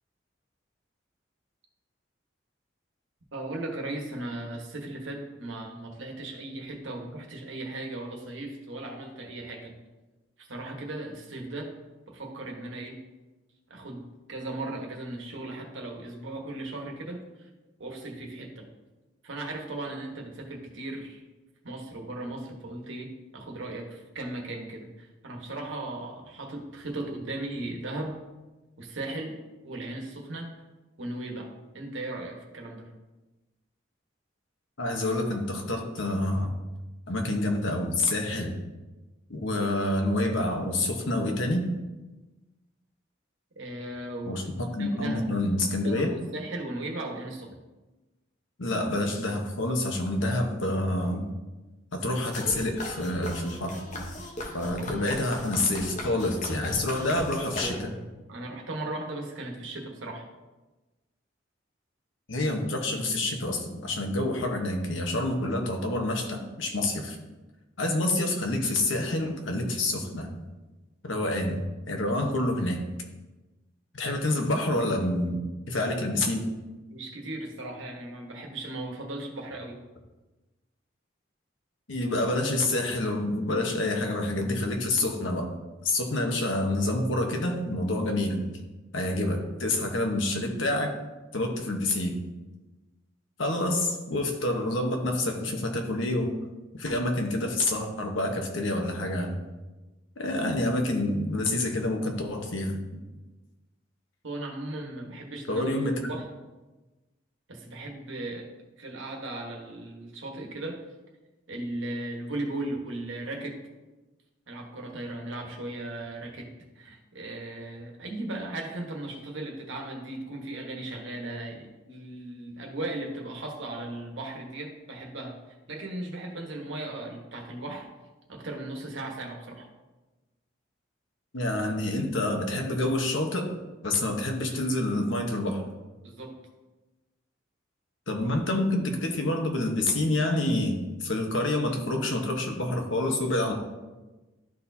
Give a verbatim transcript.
أقول لك يا ريس، أنا الصيف اللي فات ما ما طلعتش أي حتة وما رحتش أي حاجة ولا صيفت ولا عملت أي حاجة. بصراحة كده الصيف ده بفكر إن أنا إيه آخد كذا مرة أجازة من الشغل، حتى لو أسبوع كل شهر كده، وأفصل فيه في حتة. فأنا عارف طبعا إن أنت بتسافر كتير في مصر وبره مصر، فقلت إيه آخد رأيك في كام مكان كده. أنا بصراحة حاطط خطط قدامي: دهب والساحل والعين السخنة ونويبع. أنت إيه رأيك في الكلام ده؟ عايز أقول لك أنت اخترت آه، أماكن جامدة أوي: الساحل ونويبع والسخنة وإيه تاني؟ آه، وعشان نحط دهب. معاهم دهب الإسكندرية. والساحل ونويبع والعين السخنة. لا بلاش دهب خالص، عشان دهب آه، هتروح هتتسلق في في الحر، فتبعدها عن الصيف خالص. يعني عايز تروح دهب روحها في الشتاء. أنا رحتها مرة واحدة بس كانت في الشتاء بصراحة. هي ما بتروحش بس الشتاء أصلا عشان الجو حر هناك. هي شرم كلها تعتبر مشتى مش مصيف. عايز مصيف خليك في الساحل، خليك في السخنة. روقان، الروقان كله هناك. بتحب تنزل بحر ولا كفاية عليك البسين؟ مش كتير الصراحة، يعني ما بحبش، ما بفضلش البحر قوي. يبقى بلاش الساحل وبلاش أي حاجة من الحاجات دي، خليك في السخنة بقى. السخنة يا باشا نظام كورة كده، الموضوع جميل هيعجبك. تصحى كده من الشاليه بتاعك تنط في البسين، خلص وافطر وظبط نفسك وشوف هتاكل ايه. وفي أماكن كده في السهر بقى، كافيتيريا ولا حاجة، يعني أماكن لذيذة كده ممكن تقعد فيها. هو أنا عموما ما بحبش فهو الجو اليوم بتاع البحر، بس بحب في القعدة على الشاطئ كده ال- الفولي بول والراكت. نلعب كرة طايرة، نلعب شوية راكت. آه، أي بقى، عارف أنت النشاطات اللي بتتعمل دي، تكون في أغاني شغالة. الأجواء اللي بتبقى حاصلة على البحر ديت بحبها. لكن مش بحب أنزل المية بتاعة البحر أكتر من نص ساعة ساعة بصراحة. يعني أنت بتحب جو الشاطئ بس ما بتحبش تنزل مية البحر. بالظبط. طب ما انت ممكن تكتفي برضه بالبسين يعني، في القرية ما تخرجش، ما تروحش البحر خالص وابعد عنه.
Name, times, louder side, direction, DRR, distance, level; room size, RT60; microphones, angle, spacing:
voice 1, 3.3-9.7 10.4-11.7 12.1-13.0 13.7-17.3 17.8-18.7 19.2-21.2 21.6-28.2 28.8-29.4 29.6-30.5 31.0-32.9 43.5-44.5 44.8-45.2 45.8-47.6 58.3-60.2 76.9-79.8 104.2-106.3 107.5-108.5 108.8-110.8 111.5-113.6 114.5-127.9 128.3-129.7 136.0-136.4, right 2 dB, 90° right, 1 dB, 1.3 m, -37 dB
voice 2, 34.8-36.5 37.1-38.6 39.3-41.7 44.3-46.1 48.6-51.3 51.9-53.8 54.5-57.9 62.3-67.2 67.8-70.3 71.0-72.8 73.9-75.4 75.7-76.5 81.9-85.5 85.8-88.4 88.9-90.9 91.3-92.2 93.4-96.3 96.8-99.3 100.2-102.8 105.5-106.1 131.3-133.5 133.8-135.6 138.1-143.5, left 1 dB, 90° left, 2 dB, 1.2 m, -27 dB
sound 1, 52.3-58.1, left 1 dB, 40° left, 1.0 m, -38 dB
12.0 x 4.3 x 2.8 m, 1.1 s
head